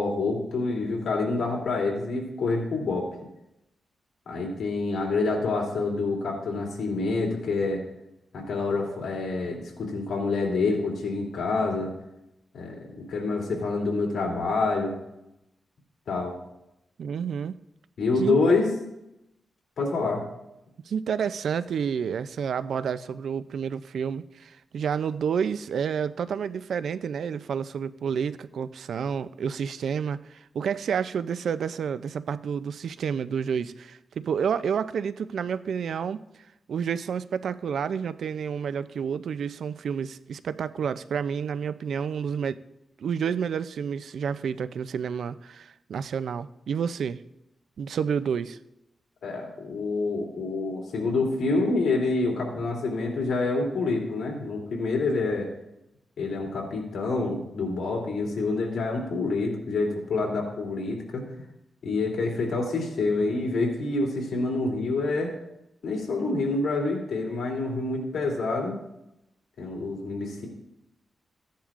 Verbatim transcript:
Volto e viu que ali não dava pra eles e correr pro BOPE. Aí tem a grande atuação do Capitão Nascimento, que é naquela hora é, discutindo com a mulher dele quando chega em casa. É, não quero mais você falando do meu trabalho, tal. Uhum. E o Que, dois, pode falar. que interessante essa abordagem sobre o primeiro filme. Já no dois é totalmente diferente, né? Ele fala sobre política, corrupção, o sistema. O que é que você achou dessa, dessa, dessa parte do, do sistema dos dois? Tipo, eu, eu acredito que, na minha opinião, os dois são espetaculares, não tem nenhum melhor que o outro. Os dois são filmes espetaculares. Para mim, na minha opinião, um dos me- os dois melhores filmes já feitos aqui no cinema nacional. E você? Sobre o dois? É, o, o segundo filme, ele, o Capitão Nascimento já é um político, né? No primeiro ele é, ele é um capitão do BOPE e o segundo ele já é um político, já entrou pro lado da política e ele quer enfrentar o sistema e vê que o sistema no Rio é, nem só no Rio, no Brasil inteiro, mas é um Rio muito pesado. Tem os milicianos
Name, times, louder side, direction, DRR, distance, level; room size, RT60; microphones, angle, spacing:
voice 1, 0.0-3.1 4.3-7.8 8.3-11.9 12.5-15.0 16.1-16.3 18.0-18.7 19.8-20.2 49.2-55.5 56.2-61.3 61.8-65.3 65.8-68.7 69.6-70.5, left 3 dB, 80° left, -1 dB, 2.8 m, -27 dB
voice 2, 17.0-17.6 18.2-18.4 20.9-36.2 36.7-42.6 43.0-47.2 47.8-48.6, right 7 dB, 80° right, 15 dB, 0.4 m, -29 dB
15.5 x 10.0 x 2.5 m, 0.88 s
cardioid pair, 85°, 0 cm